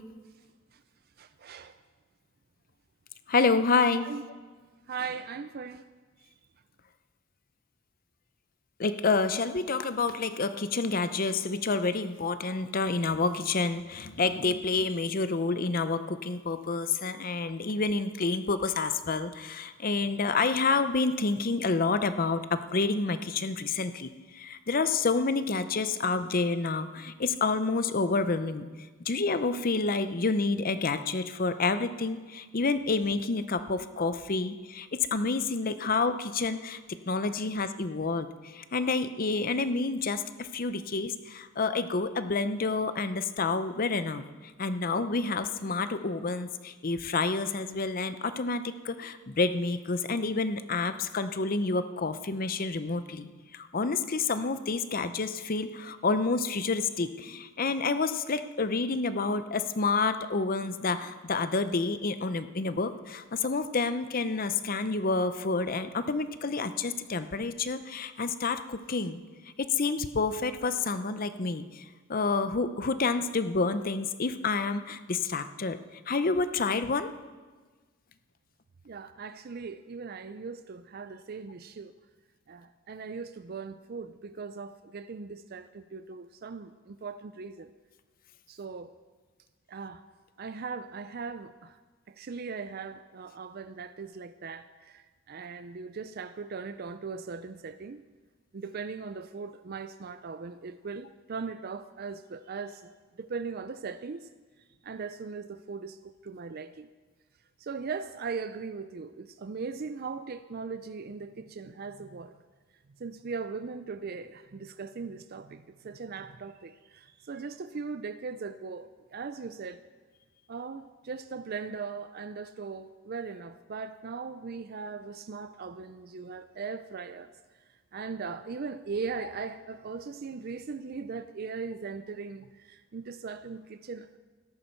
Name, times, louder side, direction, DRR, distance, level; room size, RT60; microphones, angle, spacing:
voice 1, 1.2-1.8 4.0-4.2 4.9-5.9 35.8-35.9 78.8-81.9 82.5-87.7 88.5-88.9 89.7-90.0 90.4-91.8 92.1-98.0 98.5-104.3 104.8-106.0 106.2-106.9 107.6-112.4 113.0-119.8 120.5-127.3 127.9-134.2, right 5 dB, 45° right, 12 dB, 0.4 m, -39 dB
voice 2, 3.3-4.1 8.8-28.7 29.1-36.8 37.1-44.2 44.6-69.2 69.6-71.8 72.1-75.8 76.1-77.1, left 4 dB, 40° left, 11 dB, 0.6 m, -29 dB
17.5 x 10.5 x 4.5 m, 1.4 s
head